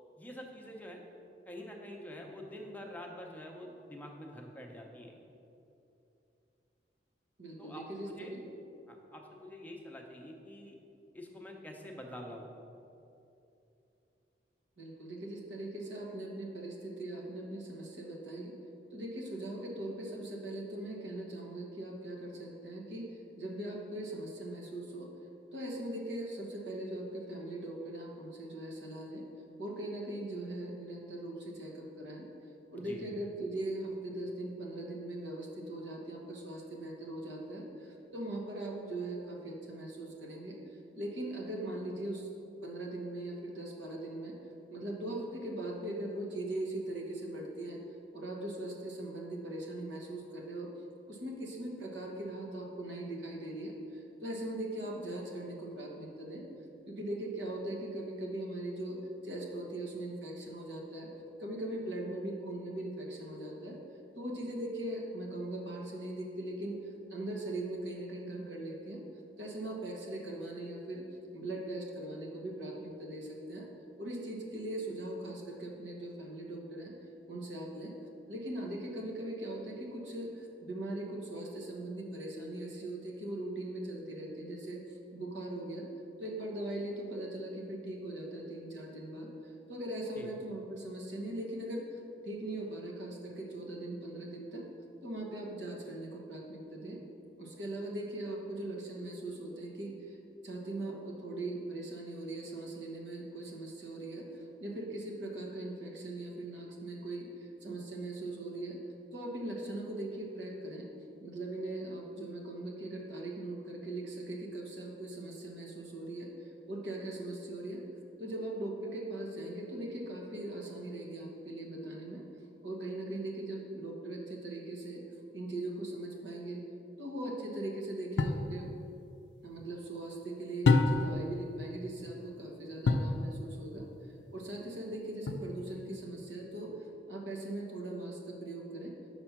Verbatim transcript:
ये सब चीज़ें जो है कहीं ना कहीं जो है वो दिन भर रात भर जो है वो दिमाग में घर बैठ जाती है। तो आपसे मुझे आपसे मुझे यही सलाह चाहिए कि इसको मैं कैसे बदलाव लाऊं? बिल्कुल, देखिए जिस तरीके से आपने अपनी परिस्थिति, आपने अपनी समस्या बताई, तो देखिए सुझाव के तौर पे सबसे पहले तो मैं कहना चाहूँगा कि आप क्या कर सकते हैं कि जब भी आपको ये समस्या महसूस हो, तो ऐसे में देखिए सबसे पहले जो आपके फैमिली डॉक्टर हैं, आप उनसे जो है सलाह लें और कहीं न कहीं जो है निरंतर रूप से चेकअप कराएँ। और जी। देखिए अगर चीज़ें हफ़्ते दस दिन, पंद्रह दिन में व्यवस्थित हो जाती हैं, आपका स्वास्थ्य बेहतर हो जाता है, तो वहाँ पर आप जो है काफ़ी अच्छा महसूस करेंगे। लेकिन अगर मान लीजिए उस पंद्रह दिन में या फिर दस बारह दिन में मतलब दो हफ्ते के बाद भी अगर वो चीज़ें इसी तरीके से बढ़ती हैं और आप जो स्वास्थ्य संबंधी परेशानी महसूस कर रहे हो, उसमें किसी भी प्रकार की राहत आपको नहीं दिखाई दे रही है, तो ऐसे में देखिए आप जाँच करने को प्राथमिकता दें। क्योंकि देखिए क्या होता है कि कभी-कभी हमारी जो चेस्ट होती है उसमें इन्फेक्शन हो जाता है, कभी-कभी ब्लड में भी, खून में भी इन्फेक्शन हो जाता है। तो वो चीज़ें देखिए मैं कहूँगा बाहर से नहीं दिखती, लेकिन अंदर शरीर में कहीं न कहीं घर कर लेती हैं। तो ऐसे में आप एक्स-रे करवाने या फिर ब्लड टेस्ट करवाने को भी प्राथमिकता दे सकते हैं। और इस चीज़ के लिए सुझाव खास करके अपने जो फैमिली डॉक्टर हैं उनसे आप लें। लेकिन हाँ, देखिए कभी-कभी क्या होता है कि कुछ बीमारी, कुछ स्वास्थ्य संबंधी परेशानी ऐसी होती है कि वो रूटीन में चलती रहती है। जैसे बुखार हो गया, तो एक बार दवाई ली तो पता चला कि फिर ठीक हो जाता है तीन चार दिन बाद। तो अगर ऐसा हो जी। रहा है तो वहाँ पर समस्या नहीं है, लेकिन अगर ठीक नहीं हो पा रहा है खास करके चौदह दिन, पंद्रह दिन तक, तो वहाँ पे आप जाँच करने को प्राथमिकता दें। उसके अलावा देखिए आपको जो लक्षण महसूस होते हैं कि छाती में आपको थोड़ी परेशानी हो रही है, साँस लेने में कोई समस्या हो रही है या फिर किसी प्रकार का इन्फेक्शन या फिर नाक में कोई समस्या महसूस हो रही है, तो आप इन लक्षणों को देखिए ट्रैक करें। मतलब इन्हें आप जो मैं कहूँगा कि अगर तारीख नोट करके लिख सकें कि कब से आपको कोई समस्या महसूस हो रही है और क्या-क्या समस्या हो रही है, तो जब आप डॉक्टर के पास जाएँगे तो देखिए काफ़ी आसानी रहेगी आपके लिए बताने में। और कहीं न कहीं देखिए जब डॉक्टर अच्छे तरीके से इन चीज़ों को समझ पाएँगे, तो वो अच्छे तरीके से देखिए आपके मतलब स्वास्थ्य के लिए एक अच्छी दवाई भी लिख पाएँगे, जिससे आपको काफ़ी ज़्यादा आराम महसूस होगा। और साथ ही साथ देखिए जैसे प्रदूषण की समस्या है, तो आप ऐसे में थोड़ा मास्क का प्रयोग करें।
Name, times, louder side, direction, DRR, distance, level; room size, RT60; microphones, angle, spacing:
voice 1, 0.2-1.0 1.5-5.2 7.6-8.3 8.9-10.8 11.1-12.5 32.8-33.0 90.2-90.3, left 1 dB, 10° left, 0 dB, 0.6 m, -46 dB
voice 2, 7.4-8.4 14.8-18.5 18.9-25.1 25.5-29.2 29.6-32.3 32.7-40.6 40.9-42.3 42.6-44.3 44.7-47.8 48.1-50.7 51.1-56.5 56.9-59.0 59.2-61.1 61.4-63.8 64.2-66.8 67.1-69.0 69.4-71.0 71.3-73.7 74.0-76.9 77.3-77.9 78.3-85.9 86.2-94.6 95.0-97.0 97.4-100.2 100.4-108.8 109.1-110.9 111.2-117.8 118.2-122.2 122.6-125.0 125.3-126.6 127.0-128.7 129.4-133.9 134.3-138.9, right 1 dB, 80° right, -1 dB, 1.1 m, -40 dB
sound 1, 128.2-128.5 130.6-131.3 132.8-133.2 135.3-135.8, left 3 dB, 75° left, 0.4 m, -27 dB
5.5 x 4.3 x 5.9 m, 2.8 s
head